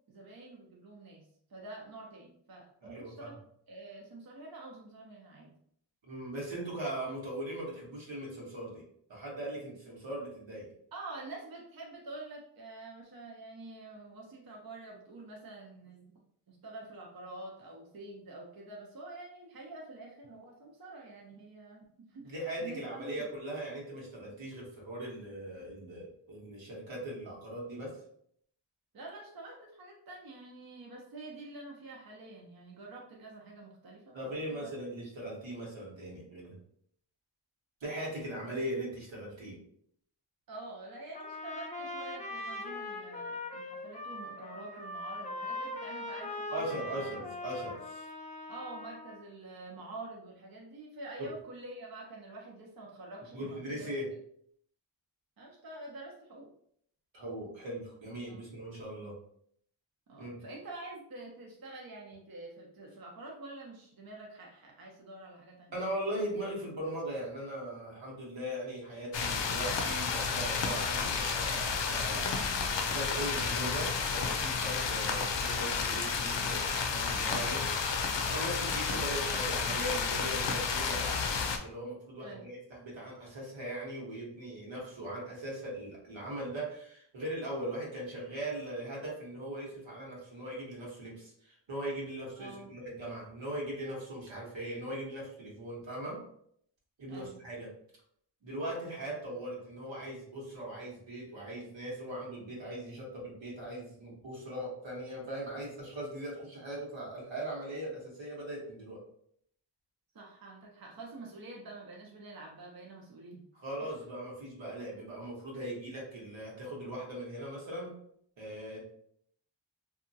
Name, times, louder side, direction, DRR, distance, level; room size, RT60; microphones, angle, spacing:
voice 1, 0.1-3.4 3.7-5.5 10.9-16.1 16.5-22.3 22.6-23.3 28.9-34.2 34.6-34.7 40.5-47.1 48.5-53.9 55.4-56.5 58.3-58.5 60.1-65.8 74.9-75.1 78.5-78.7 82.2-82.5 92.4-92.7 97.1-97.4 110.1-113.5, right 2 dB, 55° right, -2 dB, 0.7 m, -47 dB
voice 2, 2.8-3.3 6.0-8.8 9.1-10.7 22.2-28.0 34.1-36.6 37.8-39.6 46.5-48.1 51.2-51.3 53.3-54.1 57.1-59.1 60.2-60.4 65.7-72.3 72.9-77.7 78.2-81.3 81.6-96.2 97.0-97.7 98.4-109.0 113.5-117.9 118.4-118.9, right 1 dB, 85° right, -3 dB, 1.1 m, -39 dB
Trumpet, 41.1-49.2, left 2 dB, 20° left, 0.4 m, -41 dB
sound 1, 69.1-81.6, left 5 dB, 75° left, 0.6 m, -31 dB
2.8 x 2.4 x 2.6 m, 0.67 s
cardioid pair, 60°, 44 cm